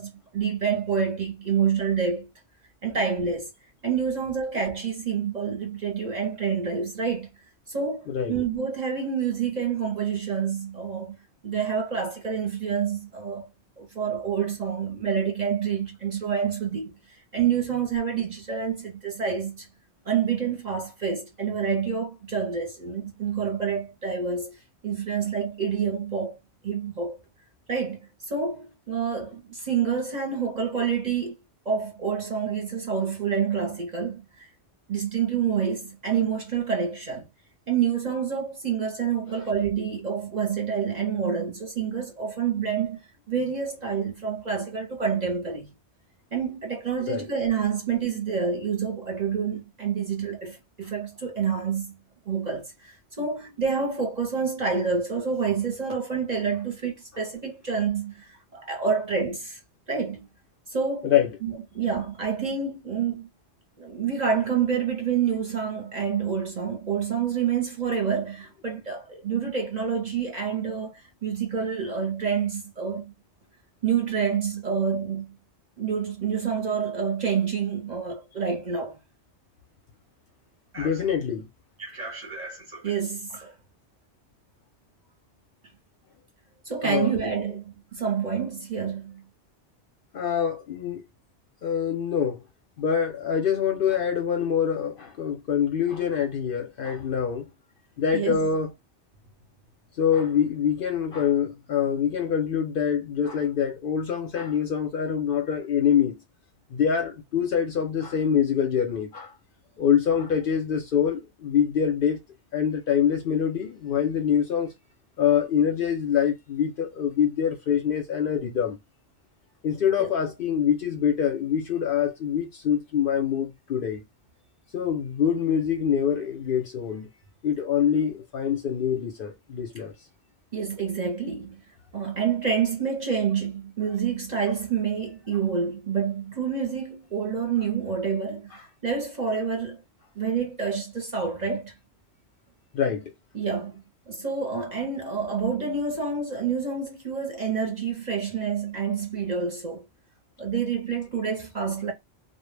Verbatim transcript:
deep and poetic, emotional depth, and timeless. And new songs are catchy, simple, repetitive, and trend drives, right? So Right. mm, both having music and compositions, uh, they have a classical influence uh, for old song, melodic and rich, and slow and soothing. And new songs have a digital and synthesized, unbeaten, fast-paced, and variety of genres. It means incorporate diverse influence like E D M, pop, hip hop, right? So uh, singers and vocal quality of old song is soulful and classical, distinctive voice and emotional connection. And new songs of singers and vocal quality of versatile and modern. So singers often blend various styles from classical to contemporary. And a Right. technological enhancement is there, use of autotune and digital eff- effects to enhance vocals. So they have a focus on style also. So voices are often tailored to fit specific chants uh, or trends, right? So Right. yeah, I think mm, we can't compare between new song and old song. Old songs remains forever, but uh, due to technology and uh, musical uh, trends, uh, new trends, uh, new new songs are uh, changing uh, right now. Definitely. You capture the essence of it. Yes. So can Uh, you add some points here? uh, mm, uh, no, but I just want to add one more uh, co- conclusion at here at now that Yes. uh, so we, we can con- uh, we can conclude that just like that old songs and new songs are not uh, enemies. They are two sides of the same musical journey. Old song touches the soul with their depth and the timeless melody, while the new songs uh, energize life with uh, with their freshness and a rhythm. Instead of asking which is better, we should ask which suits my mood today. So good music never gets old. It only finds a new listen, listeners. Yes, exactly. Uh, and trends may change, music styles may evolve, but true music, old or new, whatever, lives forever when it touches the soul, right? Right. Yeah. So, uh, and uh, about the new songs, uh, new songs give us energy, freshness, and speed also. Uh, They reflect today's fast life.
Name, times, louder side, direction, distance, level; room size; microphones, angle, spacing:
voice 1, 0.0-2.3 2.8-3.5 3.8-7.3 7.7-11.2 11.4-13.5 13.8-16.9 17.3-19.7 20.1-24.6 24.8-26.4 26.6-27.2 27.7-28.0 28.3-31.4 31.7-34.5 34.9-37.2 37.7-43.0 43.3-45.7 46.3-51.9 52.3-58.3 58.5-59.6 59.9-60.3 60.7-61.1 61.4-63.3 63.8-70.9 71.2-73.1 73.8-75.3 75.8-79.0 80.7-81.0 81.8-83.6 86.7-89.2 98.1-98.4 120.0-120.1 130.5-131.6 131.9-139.8 140.1-141.7 143.3-143.7 144.1-149.9 150.4-151.9, right 6 dB, 45° right, 0.7 m, -28 dB
voice 2, 61.0-61.4 80.8-81.5 86.8-87.1 90.1-91.0 91.6-92.4 92.8-97.5 98.0-98.7 100.0-106.2 106.7-109.3 109.8-112.2 112.5-114.7 115.2-118.8 119.6-124.0 124.7-127.1 127.4-129.9 142.7-143.1, left 8 dB, 60° left, 0.6 m, -25 dB
2.1 x 2.0 x 3.1 m
omnidirectional pair, 1.2 m